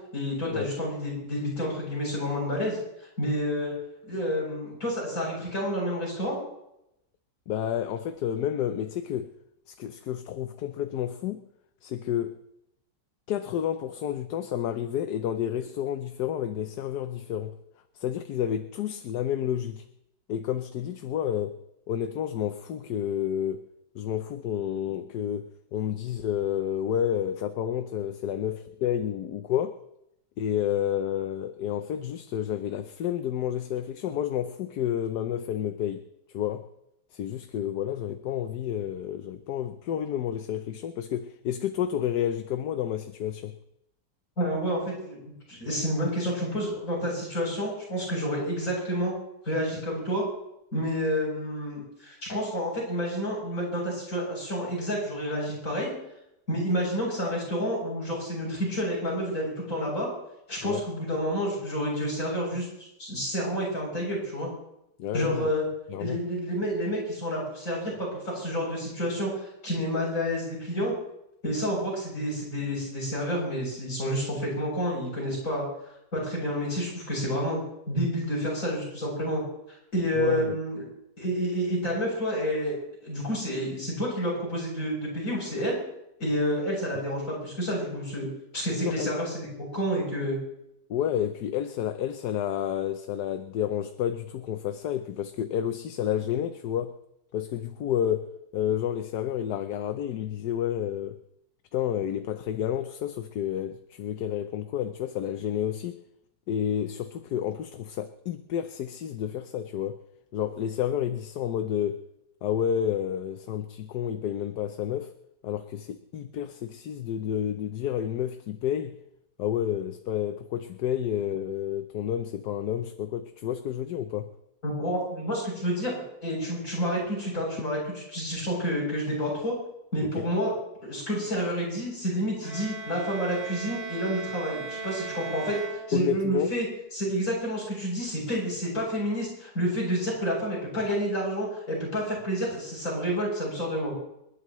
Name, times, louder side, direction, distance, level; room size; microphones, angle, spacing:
voice 1, 0.1-2.8 3.2-3.7 4.0-6.4 44.4-49.1 49.4-50.2 50.7-55.9 56.5-60.1 60.5-62.7 63.0-64.5 65.1-65.6 66.0-70.9 71.4-75.7 76.1-77.6 77.9-79.4 79.9-80.8 81.2-82.7 83.0-85.8 86.2-88.3 88.5-90.4 124.6-125.9 126.2-127.8 128.1-129.6 129.9-130.5 130.8-136.7 136.9-143.9, equal, 45° left, 8.1 m, -29 dB
voice 2, 7.5-9.3 9.7-11.4 11.8-12.4 13.3-17.6 18.0-19.8 20.3-21.6 21.9-23.6 23.9-29.8 30.4-36.1 36.3-36.7 37.1-43.6 60.6-60.8 65.0-65.5 65.9-66.2 80.1-80.6 86.9-87.0 88.8-89.1 90.9-97.0 97.3-101.2 101.7-106.0 106.5-110.0 110.3-112.0 112.4-115.1 115.4-119.0 119.4-124.3 130.0-130.3 135.9-136.5, left 10 dB, 70° left, 1.3 m, -30 dB
Bowed string instrument, 132.4-136.4, right 4 dB, 60° right, 6.5 m, -37 dB
28.5 x 11.5 x 3.1 m
omnidirectional pair, 1.9 m